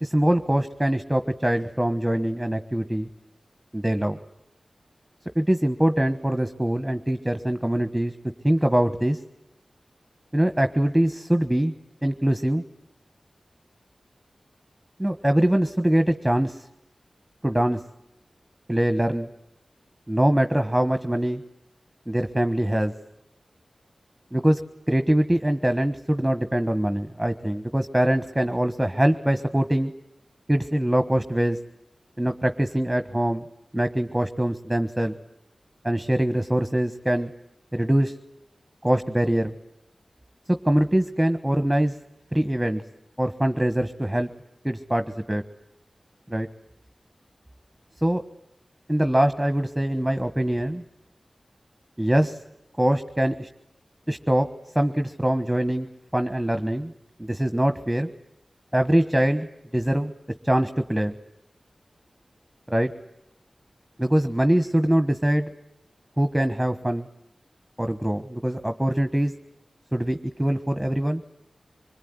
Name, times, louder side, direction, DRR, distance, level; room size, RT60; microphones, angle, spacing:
voice 1, 0.0-3.1 3.7-4.2 5.3-8.1 8.4-9.2 10.3-11.7 12.0-12.6 15.0-16.6 17.4-17.8 18.7-19.3 20.1-21.4 22.1-22.9 24.3-24.6 24.9-29.9 30.5-31.6 32.2-33.4 33.7-35.2 35.8-37.3 37.7-38.1 38.8-39.5 40.5-41.9 42.3-42.8 43.2-44.3 44.6-45.4 46.3-46.5 48.0-48.2 48.9-50.8 52.0-52.4 52.8-53.5 54.1-54.5 54.7-56.9 57.2-58.1 58.7-59.5 59.7-60.1 60.4-61.1 62.7-62.9 64.0-65.5 66.2-67.1 67.8-69.3 69.9-71.2, right 1 dB, 10° right, 8 dB, 1.4 m, -23 dB
25.0 x 22.0 x 9.7 m, 0.84 s
wide cardioid pair, 55°, 0 cm